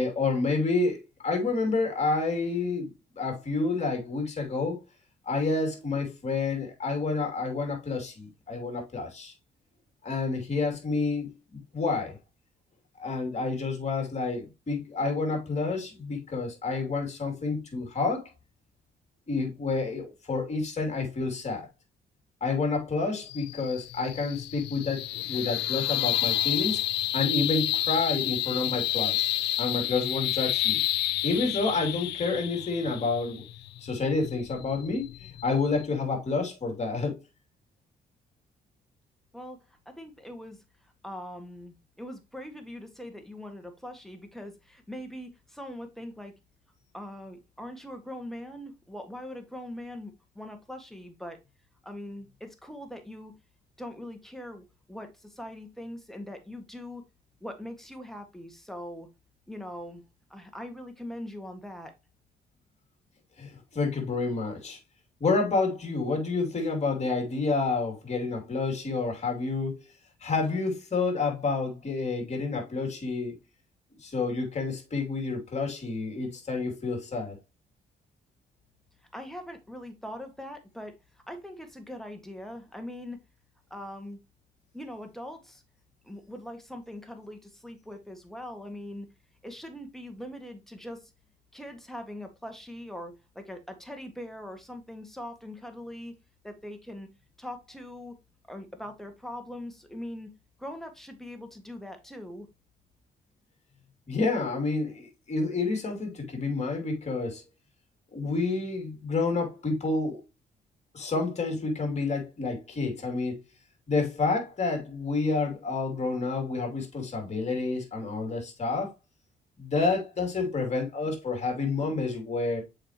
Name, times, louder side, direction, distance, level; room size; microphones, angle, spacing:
voice 1, 0.0-4.8 5.3-9.3 10.0-12.2 13.0-18.3 19.3-21.7 22.4-26.8 27.1-29.3 29.6-30.8 31.2-33.4 33.8-37.2 63.4-64.8 65.2-69.8 70.2-73.4 74.0-77.3 104.1-107.4 108.1-110.2 110.9-113.4 113.9-118.9 119.6-122.6, left 3 dB, 40° left, 2.7 m, -29 dB
sound 1, 23.2-35.9, left 14 dB, 85° left, 0.5 m, -30 dB
voice 2, 39.3-46.3 46.9-51.4 51.8-53.3 53.8-57.0 57.4-59.1 59.5-60.0 60.3-61.9 79.1-83.2 83.7-84.2 84.7-85.6 86.0-89.1 89.4-91.1 91.5-96.2 96.4-97.1 97.4-98.2 98.5-100.3 100.6-102.5, left 1 dB, ahead, 1.7 m, -41 dB
6.7 x 5.0 x 2.9 m
cardioid pair, 75°, 17 cm